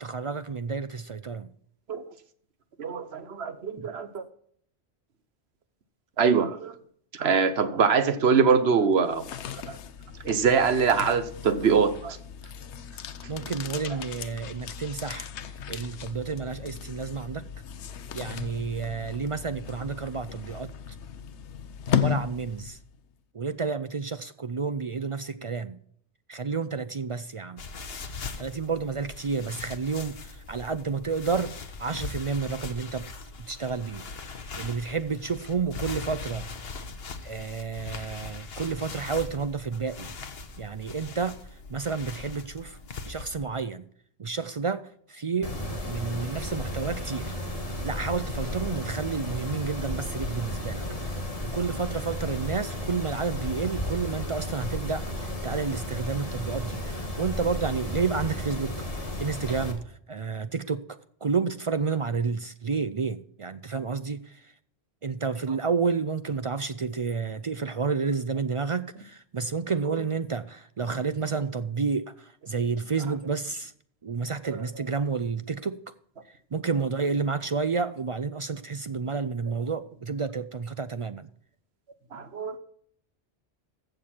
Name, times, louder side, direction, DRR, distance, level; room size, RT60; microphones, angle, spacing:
voice 1, 0.0-1.5 3.8-3.9 13.3-15.3 15.7-17.4 18.1-20.7 21.9-22.8 23.3-25.8 26.3-27.6 28.4-31.5 31.8-33.1 33.4-36.5 37.2-40.1 40.6-41.4 41.7-42.8 43.1-43.8 44.2-47.3 47.8-50.8 51.4-58.8 59.2-64.5 65.0-73.7 74.0-75.8 76.3-81.3, right 5 dB, 50° right, 12 dB, 0.4 m, -30 dB
voice 2, 2.8-4.2 6.2-6.7 7.1-9.3 9.7-9.8 10.2-12.2 82.1-82.6, right 6 dB, 70° right, 11 dB, 1.2 m, -23 dB
sound 1, 8.9-23.0, left 8 dB, 90° left, 1.0 m, -35 dB
sound 2, 27.6-43.4, left 4 dB, 65° left, 1.3 m, -40 dB
Mechanisms, 45.4-59.7, left 1 dB, 35° left, 1.8 m, -34 dB
14.5 x 6.8 x 4.4 m, 0.62 s
omnidirectional pair, 1.1 m